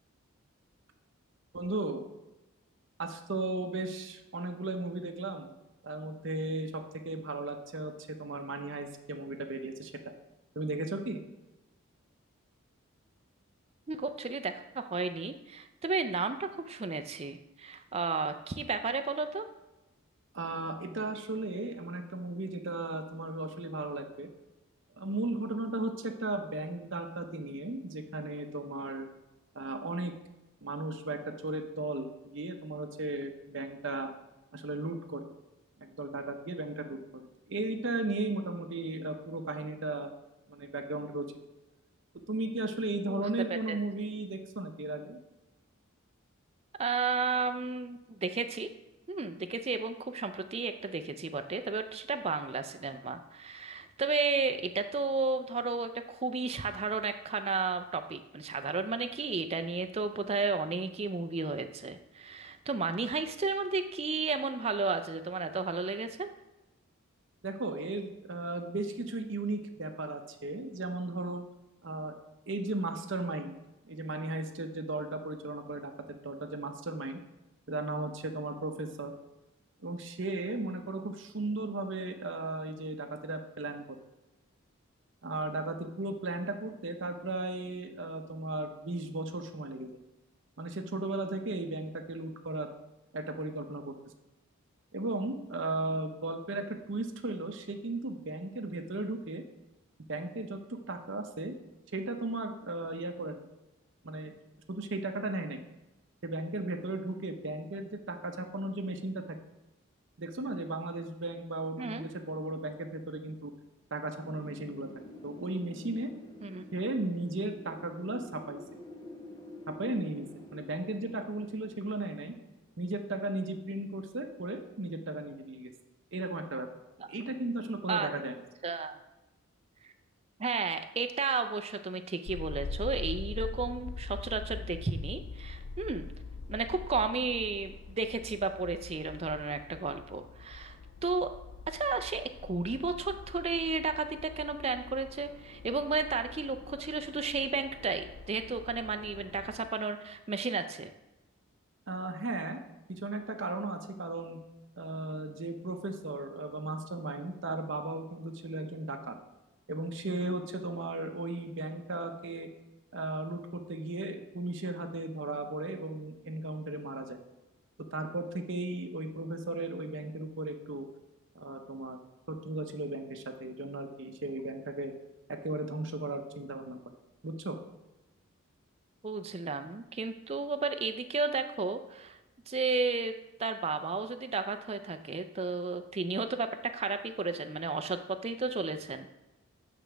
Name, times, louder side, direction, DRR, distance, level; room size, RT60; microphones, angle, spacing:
voice 1, 1.5-2.0 3.0-5.6 5.8-9.9 10.6-11.2 20.3-24.3 25.0-29.1 29.5-30.1 30.6-34.1 34.5-35.3 35.8-40.1 40.5-41.3 42.3-45.2 67.4-71.4 71.8-72.1 72.5-73.6 73.9-77.2 77.7-79.1 79.8-83.8 85.2-90.0 90.6-92.7 93.1-93.9 94.9-99.4 100.1-101.5 101.9-103.5 104.0-104.3 104.7-105.6 106.2-109.2 110.2-113.5 113.9-114.9 115.2-116.1 116.7-118.6 119.8-120.3 120.5-122.3 122.8-125.7 126.1-126.7 127.1-128.4 151.9-152.6 152.9-154.4 154.8-159.2 159.7-162.5 162.9-167.2 167.9-170.9 171.3-174.9 175.3-176.8 177.2-177.6, right 2 dB, 55° right, 5 dB, 0.8 m, -36 dB
voice 2, 13.9-19.5 43.1-43.2 43.5-43.8 46.8-48.7 49.1-66.3 111.8-112.1 116.4-116.6 127.9-128.1 128.6-129.0 130.4-136.1 136.5-140.8 141.0-141.3 141.7-150.9 179.0-182.2 182.5-183.1 183.4-189.1, right 4 dB, 30° right, 9 dB, 0.4 m, -33 dB
Wind, 114.2-122.9, left 1 dB, 20° left, 0.7 m, -49 dB
sound 1, 132.3-149.7, left 4 dB, 70° left, 0.4 m, -44 dB
8.3 x 3.4 x 6.0 m, 1.0 s
head